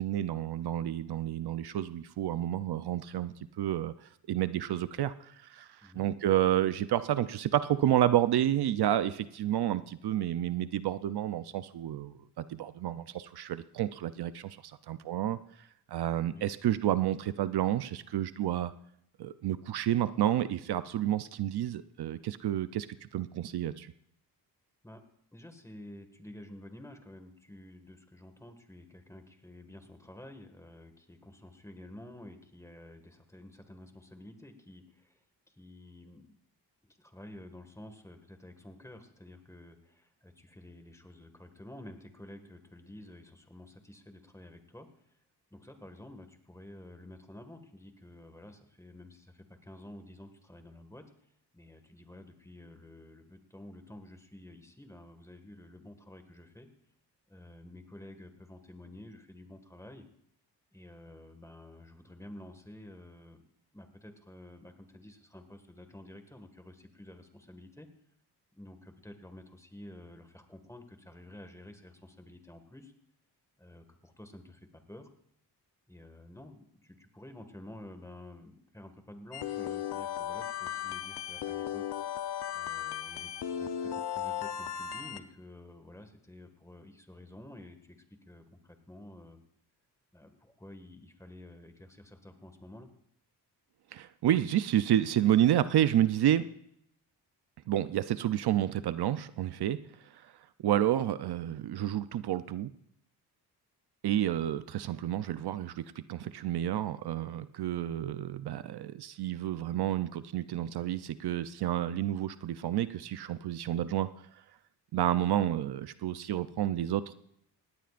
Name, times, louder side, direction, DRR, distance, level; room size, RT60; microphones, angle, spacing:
voice 1, 0.0-14.6 14.9-15.4 15.9-18.7 19.2-23.9 93.9-96.5 97.7-99.8 100.1-100.3 100.6-102.7 104.0-114.1 114.9-117.1, right 12 dB, 70° right, 13 dB, 0.7 m, -30 dB
voice 2, 25.3-36.3 36.8-45.2 45.5-51.1 51.5-56.7 57.3-60.0 60.7-63.4 63.7-67.9 68.5-72.9 73.6-75.1 75.9-88.0 88.3-89.4 90.1-92.9, left 1 dB, 5° left, 6 dB, 1.9 m, -51 dB
sound 1, 79.3-85.2, left 10 dB, 70° left, 0.9 m, -36 dB
19.0 x 17.0 x 2.5 m, 0.72 s
cardioid pair, 85°, 40 cm